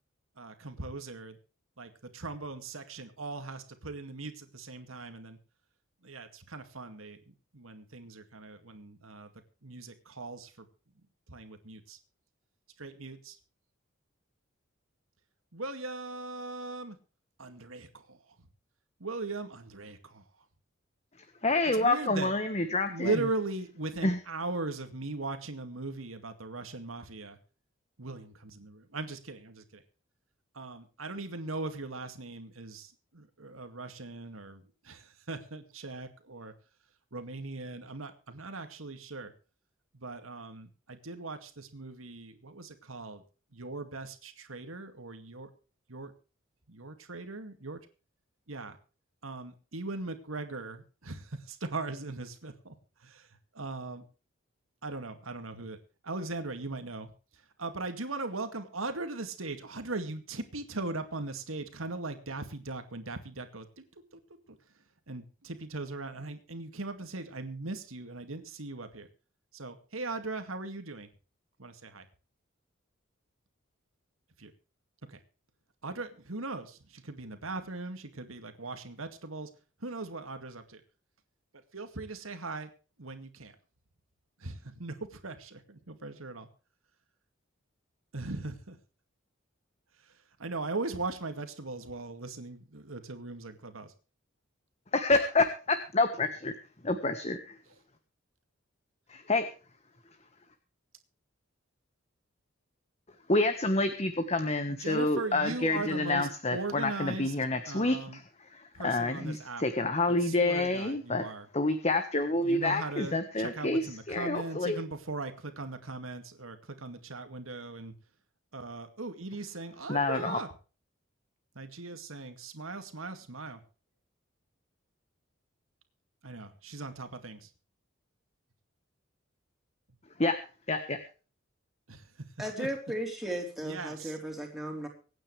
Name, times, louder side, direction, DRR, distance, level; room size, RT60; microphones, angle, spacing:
voice 1, 0.4-1.4 1.8-1.9 2.1-5.4 6.0-9.3 9.6-10.7 11.3-12.0 12.8-13.4 15.5-17.0 17.4-18.2 19.0-20.2 21.7-22.3 22.9-27.4 28.0-29.8 30.5-36.5 37.1-39.3 39.9-43.2 43.5-45.5 45.9-46.1 46.7-47.8 48.5-48.8 49.2-52.8 53.0-53.3 53.5-54.0 54.8-55.8 56.0-57.1 57.6-63.8 64.5-64.6 65.1-69.1 69.5-71.1 71.6-72.1 74.4-74.5 75.1-75.2 75.8-79.5 79.8-80.8 81.7-82.7 83.0-83.5 84.4-86.5 88.1-88.8 90.4-93.9 97.7-97.8 104.7-107.4 107.7-108.2 108.8-109.6 110.1-111.5 112.4-117.9 118.5-120.5 121.6-123.6 126.2-127.5 131.9-132.1 132.6-132.7 133.6-134.2, right 3 dB, 90° right, 8 dB, 2.2 m, -39 dB
voice 2, 21.4-23.1 24.0-24.2 94.9-96.5 96.8-97.4 99.1-99.5 103.3-108.2 108.8-111.2 111.5-113.8 114.1-114.8 119.9-120.4 130.2-130.4 130.7-131.0, left 2 dB, 30° left, 9 dB, 1.3 m, -28 dB
voice 3, 132.4-134.9, right 1 dB, ahead, 0 dB, 3.9 m, -36 dB
24.5 x 9.2 x 3.3 m, 0.36 s
head